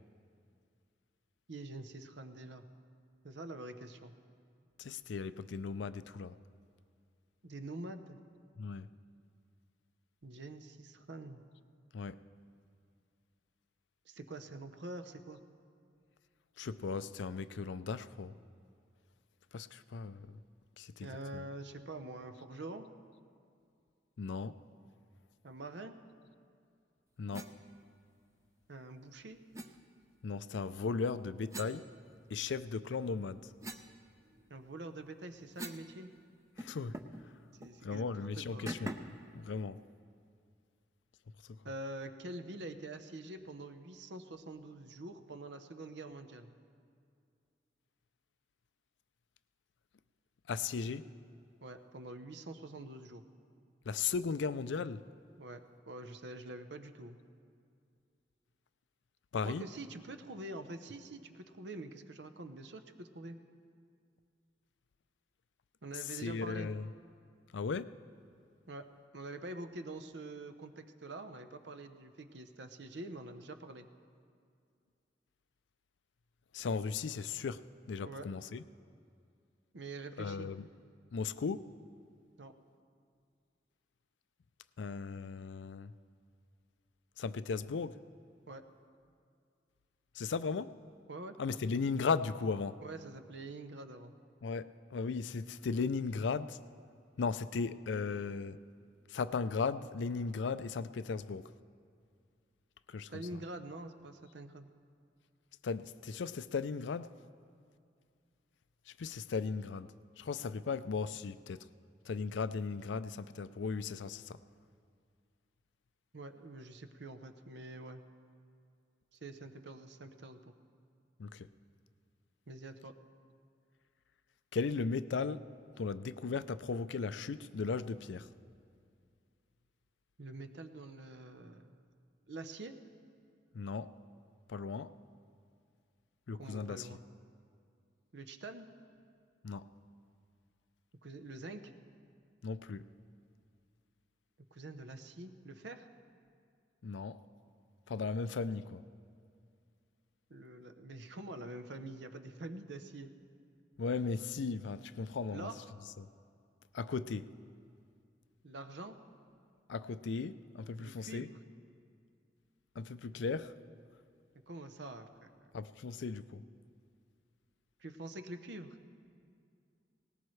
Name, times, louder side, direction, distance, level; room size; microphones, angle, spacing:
voice 1, 1.5-2.6 3.2-4.1 7.4-8.2 10.2-11.4 14.1-15.4 21.0-22.9 25.4-26.0 28.7-29.7 34.5-36.1 37.6-38.1 38.3-38.7 41.6-46.6 51.6-53.2 55.4-57.2 59.4-63.4 65.8-66.7 68.7-68.8 69.1-73.9 78.0-78.3 79.7-80.5 82.4-82.5 88.5-88.6 91.1-91.4 92.8-94.1 103.1-104.7 116.1-118.0 119.1-120.5 122.5-122.9 130.2-131.7 132.3-132.7 136.4-137.0 138.1-138.7 141.0-141.7 144.5-145.9 150.3-153.1 155.3-155.6 158.4-159.0 160.8-161.3 164.5-165.3 167.8-168.8, right 2 dB, 70° right, 0.8 m, -46 dB
voice 2, 4.8-6.3 8.6-8.9 11.9-12.2 16.6-18.3 19.5-20.4 20.8-21.5 24.2-24.6 27.2-27.5 30.2-31.8 32.3-33.5 36.6-37.0 37.8-38.9 39.3-39.8 50.5-51.1 53.9-55.0 59.3-59.7 66.2-66.9 67.5-67.9 76.5-78.6 80.2-80.6 81.1-81.7 84.8-85.9 87.2-88.0 90.1-90.7 91.4-92.8 94.4-96.6 97.2-98.6 99.1-101.5 102.9-103.4 105.6-107.1 109.0-111.6 112.1-114.4 121.2-121.5 124.5-125.5 125.8-128.3 133.5-133.9 134.5-134.9 136.3-137.0 139.4-139.7 142.4-142.9 146.8-147.2 147.9-148.8 153.8-155.5 156.0-156.1 156.7-157.3 159.7-161.3 162.8-163.5 165.5-166.4, left 5 dB, 80° left, 0.4 m, -37 dB
sound 1, 27.3-27.5 29.5-29.7 31.5-32.5 33.0-35.9 36.2-36.3 36.6-37.2 37.6-37.8 38.7-39.2, right 1 dB, 20° right, 0.7 m, -46 dB
19.0 x 18.5 x 3.2 m
head